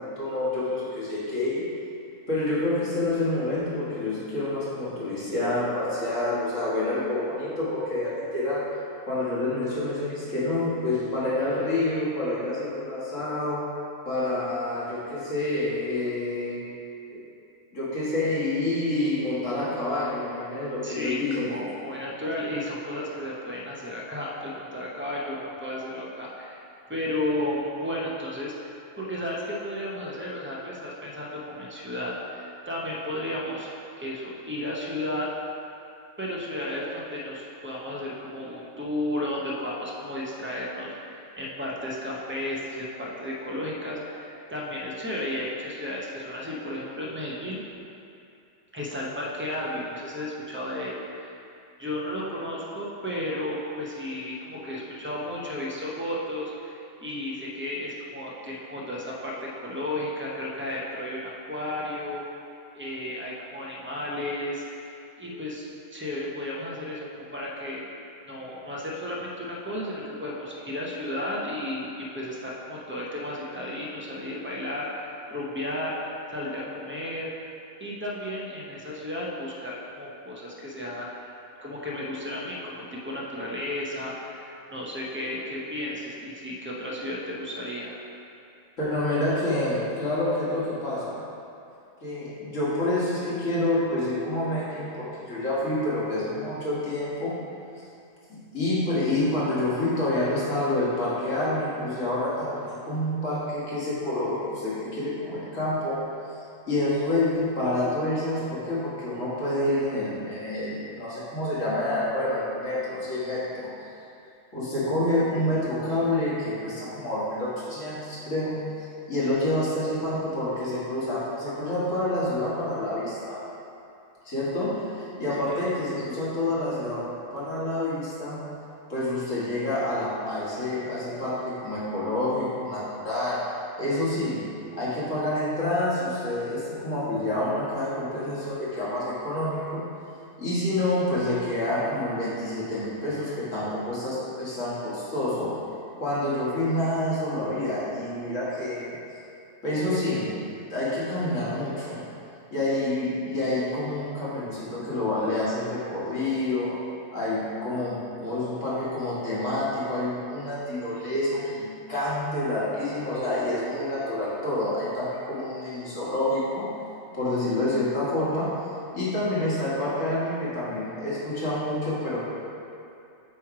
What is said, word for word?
No, yo pienso que sí hay que ir, pero yo creo que este no es el momento porque yo sí quiero más como turistear, parsear, o sea, ver algo bonito, porque literal, cuando yo les menciono eso, es que no, pues para ir al río, para ir a hacer un asado, para, yo qué sé, eh, yo qué sé, ir y montar a caballo, ¿me entiendes? Lo que ellos Sí, dicen, como muy natural y son cosas que se pueden hacer acá, pues montar a caballo uno puede hacerlo acá. Pero bueno, entonces, porque sabes qué podríamos hacer, o sea, tú estás pensando como en ciudad, también podríamos eso, ir a ciudad, pero ciudades donde nos podamos hacer como un tour, o donde podamos como distraernos en partes campestres, en partes ecológicas, también es chévere y hay muchas ciudades que son así. Por ejemplo, en Medellín está el Parque Arví, no sé si has escuchado de él. Yo no lo conozco, pero pues sí, como que he escuchado mucho, he visto fotos y sé que es como, tiene como toda esta parte ecológica, creo que adentro hay un acuario, eh, hay como animales y pues chévere, podríamos hacer eso como para que no, no hacer solamente una cosa, sino que podemos ir a ciudad y, y pues estar como todo el tema citadino, salir, bailar, rumbear, salir a comer y también en esa ciudad buscar como cosas que sean como que me gusten a mí, como tipo naturaleza, no sé qué, qué pienses y sí, qué otra ciudad te gustaría. pero mira que, claro, ¿qué es lo que pasa? Que yo por eso es que quiero pues ir como a Medellín, porque yo ya fui, pero fue hace mucho tiempo. Y, pre- y cuando yo fui todavía no estaba lo del parque Army, inclusive ahora también hay como un parque que es ecológico, usted que quiere como el campo, y es re barato ir, ¿sabes por qué? Porque uno puede ir en el, en el, no sé cómo se llama, bueno, en el metro, sí, el metro. Usted coge un metro cable que cuesta como dos mil ochocientos creo, y él lo lleva hasta ese parque porque se cruza, se cruza toda la ciudad para la vista, ¿cierto? Y aparte de Sí, que se cruza toda la ciudad para la vista, pues usted llega a, la, a, ese, a ese parque como ecológico, natural. Eso sí, hay que pagar entradas si usted está como afiliado a una caja de compensación le queda más económico. Y si no, pues le queda como en veintisiete mil pesos, que tampoco es, es tan costoso. Cuando yo fui nada de eso lo había. Y mira que, eso sí, hay que caminar mucho. Y hay, y hay como un camioncito que lo va, le hace el recorrido, hay como, como es un parque como temático, hay una tirolesa gigante, larguísima, o sea, y es muy natural todo. Hay también como un mini zoológico, por decirlo de cierta forma, y también está el parque Army, que también he escuchado mucho, pero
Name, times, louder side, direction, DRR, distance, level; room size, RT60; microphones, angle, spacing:
voice 1, 0.0-1.7 2.3-8.6 9.1-13.6 14.1-16.6 17.7-21.5 88.8-91.2 92.0-97.4 98.3-106.0 106.7-113.7 114.5-123.4 124.3-128.4 128.9-133.4 133.8-134.4 134.7-139.8 140.4-145.5 146.0-149.0 149.6-150.3 150.7-152.0 152.5-156.8 157.1-166.7 167.1-168.5 168.9-172.2, left 1 dB, 65° left, -9 dB, 1.9 m, -28 dB
voice 2, 20.8-33.7 34.0-35.3 36.2-47.6 48.7-51.4 51.8-62.2 62.7-67.8 68.2-77.3 77.8-81.1 81.6-88.0, left 1 dB, 15° right, -5 dB, 0.5 m, -33 dB
7.7 x 3.2 x 4.8 m, 2.6 s
omnidirectional pair, 1.4 m